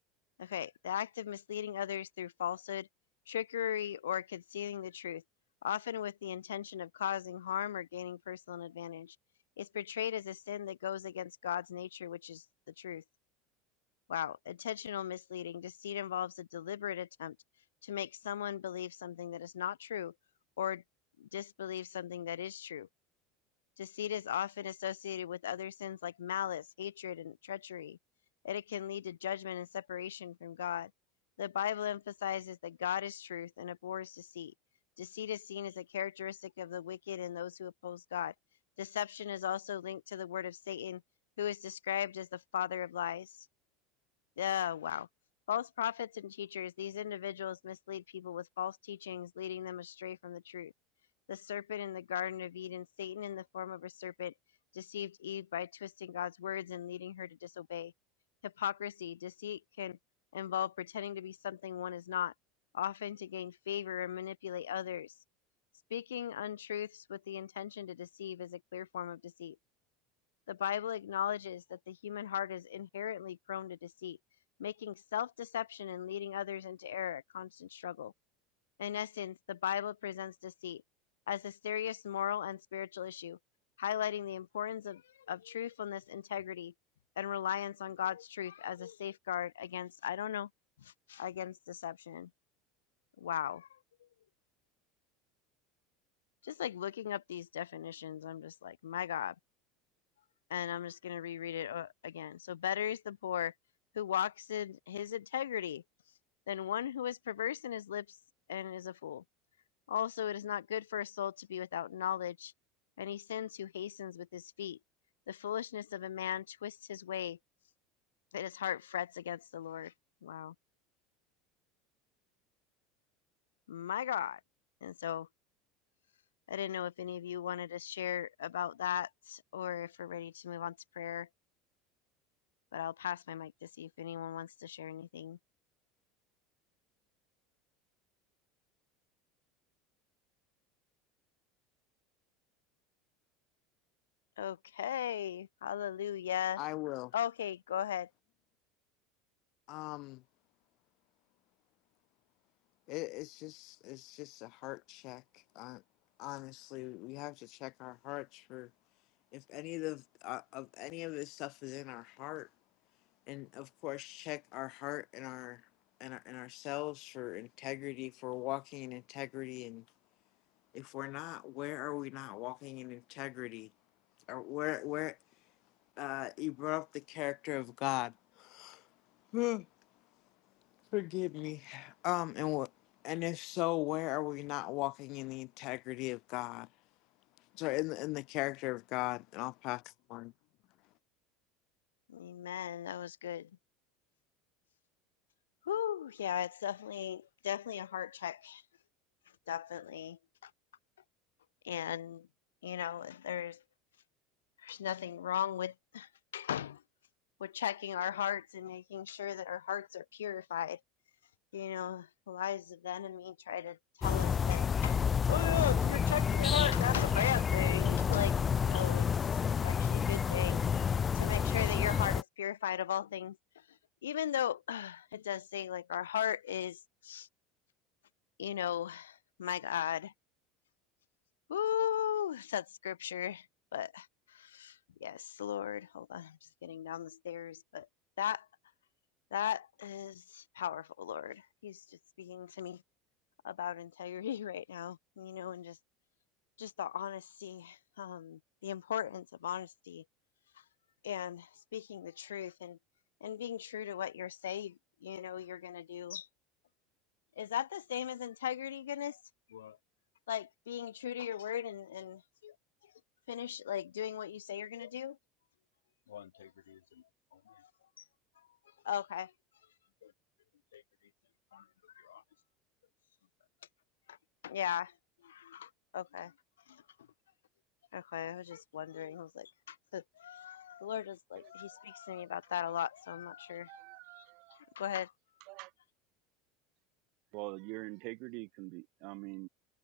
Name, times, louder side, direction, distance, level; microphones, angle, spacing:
voice 1, 0.4-2.9 3.3-5.2 5.6-9.2 9.6-12.4 12.8-13.0 14.1-17.4 17.8-20.1 20.6-20.8 21.2-22.9 23.8-28.0 28.4-30.9 31.4-34.5 35.0-38.3 38.8-41.0 41.4-43.3 44.4-45.1 45.5-50.7 51.3-54.3 54.7-57.9 58.4-60.0 60.3-62.3 62.7-65.1 65.9-69.6 70.5-74.2 74.6-78.1 78.8-80.8 81.3-83.4 83.8-85.0 85.3-86.7 87.2-90.5 90.8-92.3 93.2-93.7 96.4-99.3 100.5-103.5 103.9-105.8 106.5-108.2 108.5-109.2 109.9-112.5 113.0-114.8 115.3-117.4 118.3-119.9 120.2-120.5 123.7-124.4 124.8-125.3 126.5-131.3 132.7-135.4 144.4-146.6 147.1-148.1 192.1-193.5 195.6-198.6 199.5-200.5 201.6-202.3 202.6-203.6 204.6-206.8 207.4-210.8 211.5-218.4 218.6-219.1 219.6-223.4 224.0-227.3 228.4-230.1 231.5-233.5 233.7-237.9 238.2-238.5 239.3-242.8 243.4-245.8 246.6-250.0 251.0-252.8 253.2-256.3 257.4-259.2 259.5-259.8 260.3-262.5 263.3-265.2 266.1-267.0 267.3-267.7 268.0-268.1 268.8-269.3 270.0-270.1 270.7-270.8 271.5-271.6 272.0-272.2 274.1-274.2 274.4-274.9 275.2-276.3 276.7-276.8 277.9-283.7 284.2-284.3 284.5-285.1, left 10 dB, 75° left, 2.7 m, -38 dB
voice 2, 146.6-147.1 149.7-150.2 152.9-155.2 155.6-155.8 156.2-158.7 159.3-162.5 163.3-165.6 166.0-169.8 170.7-173.7 174.3-175.2 176.0-178.8 179.3-179.7 180.9-182.7 183.0-186.7 187.5-190.3, left 24 dB, 55° left, 5.7 m, -39 dB
sound 1, 214.0-222.2, left 7 dB, 30° left, 1.4 m, -29 dB
voice 3, 281.7-282.1 282.6-282.7 283.4-284.7 285.5-285.7 287.3-289.5, right 33 dB, 60° right, 6.5 m, -45 dB
figure-of-eight pair, 75°, 0 cm